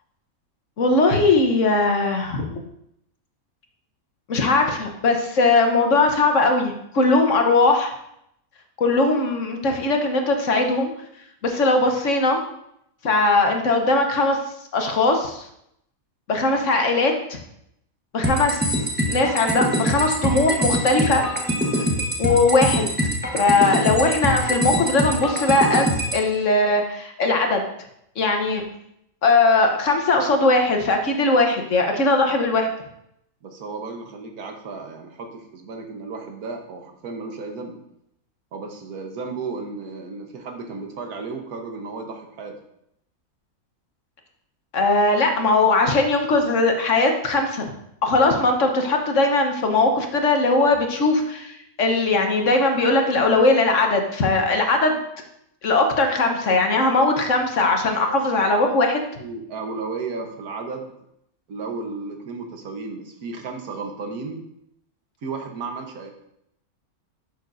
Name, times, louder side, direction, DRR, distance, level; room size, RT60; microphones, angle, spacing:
voice 1, 0.8-2.6 4.3-7.9 8.8-10.9 11.4-12.4 13.0-14.4 14.7-15.4 16.3-17.4 18.1-18.7 19.1-21.2 22.2-22.9 23.3-27.6 28.2-28.6 29.2-32.7 44.7-47.7 48.0-55.0 55.6-59.0, left 2 dB, 60° left, 4 dB, 1.3 m, -19 dB
sound 1, 18.2-26.2, equal, 10° right, 1.0 m, -24 dB
voice 2, 33.4-37.8 38.5-42.6 58.1-58.5 59.2-60.9 61.5-64.4 65.2-66.1, right 4 dB, 80° right, 3 dB, 1.6 m, -34 dB
11.0 x 6.7 x 2.6 m, 0.76 s
omnidirectional pair, 1.6 m